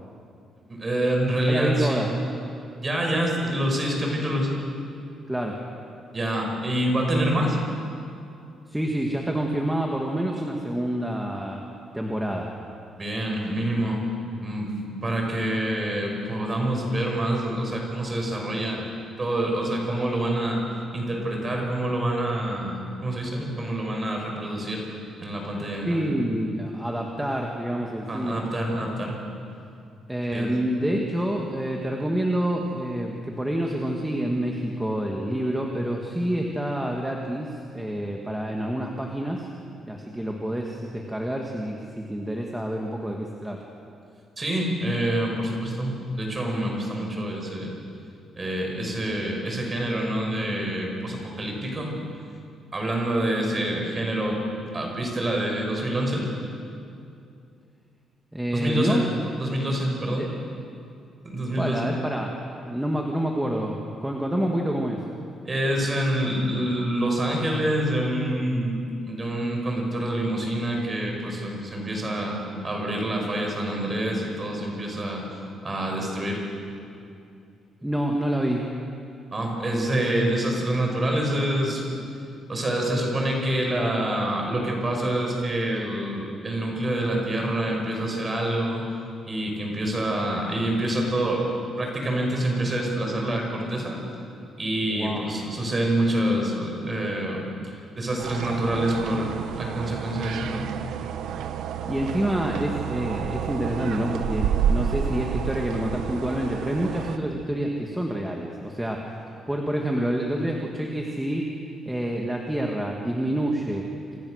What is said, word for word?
Eh, en ¿Ya la realidad vi sí. toda? Ya, ya, los seis capítulos. Claro. Ya, ¿y va a tener más? Sí, sí, ya está confirmada por lo menos una segunda temporada. Bien, mínimo. Mm, Para que podamos ver más, o sea, cómo se desarrolla todo, o sea, cómo lo van a interpretar, cómo lo van a, ¿cómo se dice? Cómo lo van a reproducir en la pantalla grande. Sí, adaptar, digamos A- así. Adaptar, adaptar. Sí, Eh, de hecho, eh, te recomiendo eh, que por ahí no se consigue en México el libro, pero sí está gratis eh, para, en algunas páginas, así que lo podés descargar si, si te interesa ver un poco de qué se trata. sí, eh, por supuesto. De hecho, me gusta mucho ese, eh, ese, ese género, ¿no? De posapocalíptico. Hablando de ese género, ah, ¿viste la de dos mil once? Eh, dos mil doce, no, dos mil doce, perdón. de- dos mil ¿cuál? doce. A ver, pará, no me, no me acuerdo. Con- Contame un poquito cómo es. Es en Los Ángeles de un, de un conductor de limusina que pues se empieza a abrir la falla de San Andrés y todo se empieza a destruir. No, no la vi. Ah, es de desastres naturales, es, o sea, se supone que la, lo que pasa es que el, el núcleo de la Tierra empieza a hacer algo y que empieza, y empieza todo, prácticamente se empieza a desplazar la corteza y pues Wow. suceden muchos eh, desastres naturales por la consecuencia de eso, ¿no? Y encima es, eh, es interesante, ¿no? Porque no sé si esta historia que me contás puntualmente, pero hay muchas otras historias que son reales. O sea, por, por ejemplo, el, el otro día escuché que si eh, la Tierra disminuye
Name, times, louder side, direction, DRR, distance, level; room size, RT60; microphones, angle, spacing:
voice 1, 0.7-2.1 2.8-4.5 6.1-7.6 13.0-14.0 14.4-18.8 19.2-20.6 20.9-24.8 25.2-26.1 28.1-29.2 30.3-30.5 44.4-47.8 48.4-51.9 52.7-54.4 54.7-56.3 58.5-59.0 59.4-60.3 61.2-61.9 65.4-72.4 72.6-75.3 75.6-76.4 79.3-82.0 82.5-88.8 89.2-91.5 91.8-94.0 94.6-97.4 98.0-100.7, right 1 dB, 20° right, 1 dB, 5.7 m, -26 dB
voice 2, 1.5-2.1 5.3-5.6 8.7-11.6 11.9-12.5 25.8-28.5 30.1-39.5 39.9-43.7 58.3-59.0 60.1-60.3 61.6-62.3 62.6-65.0 77.8-78.6 94.9-95.3 101.9-109.0 109.5-111.5 111.9-113.8, right 1 dB, 5° right, 0 dB, 1.9 m, -27 dB
sound 1, 98.2-107.2, right 8 dB, 80° right, 1.2 m, -30 dB
28.0 x 26.5 x 6.5 m, 2.5 s
cardioid pair, 155°, 0 cm